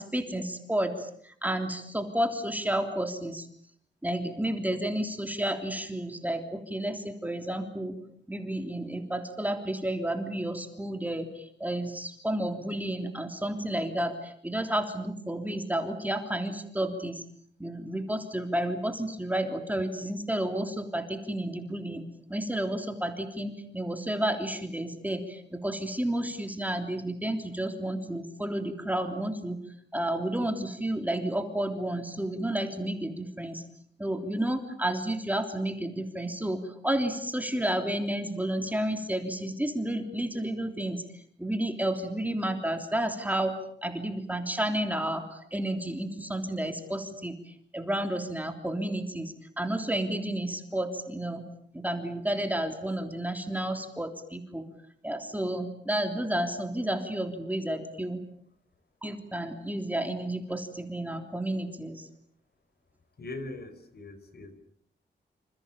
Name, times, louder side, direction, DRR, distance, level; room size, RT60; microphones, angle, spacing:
voice 1, 0.0-3.5 4.0-8.0 8.3-17.2 17.6-29.6 29.9-33.6 34.0-41.0 41.4-43.6 43.8-47.3 47.7-51.4 51.7-54.6 55.0-58.2 59.0-62.1, right 1 dB, 10° right, 5 dB, 3.4 m, -31 dB
voice 2, 63.2-64.5, left 2 dB, 60° left, 11 dB, 4.5 m, -41 dB
27.5 x 27.5 x 7.2 m, 0.64 s
wide cardioid pair, 135°, 19 cm